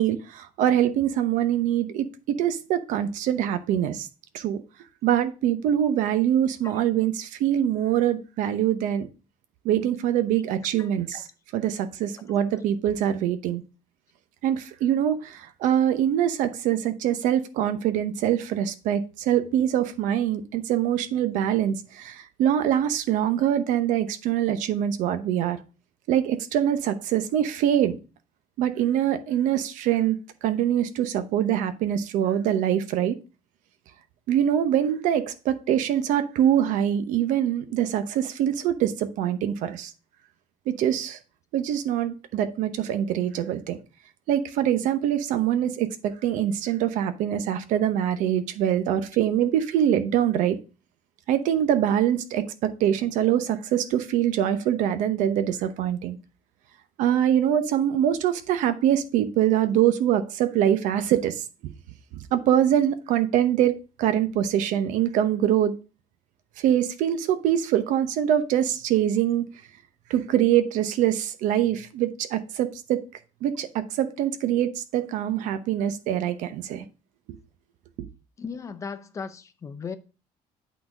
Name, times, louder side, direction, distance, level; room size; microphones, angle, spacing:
voice 1, 0.0-4.1 4.3-4.6 5.0-9.1 9.6-11.2 11.5-13.6 14.4-25.6 26.1-28.0 28.6-33.2 34.3-39.9 40.7-41.2 41.5-43.8 44.3-50.6 51.3-56.2 57.0-61.4 62.1-65.7 66.6-69.5 70.1-73.0 73.4-76.8, right 10 dB, 70° right, 0.9 m, -24 dB
voice 2, 78.4-80.0, left 5 dB, 20° left, 0.6 m, -36 dB
8.5 x 4.1 x 4.8 m
cardioid pair, 170°, 14 cm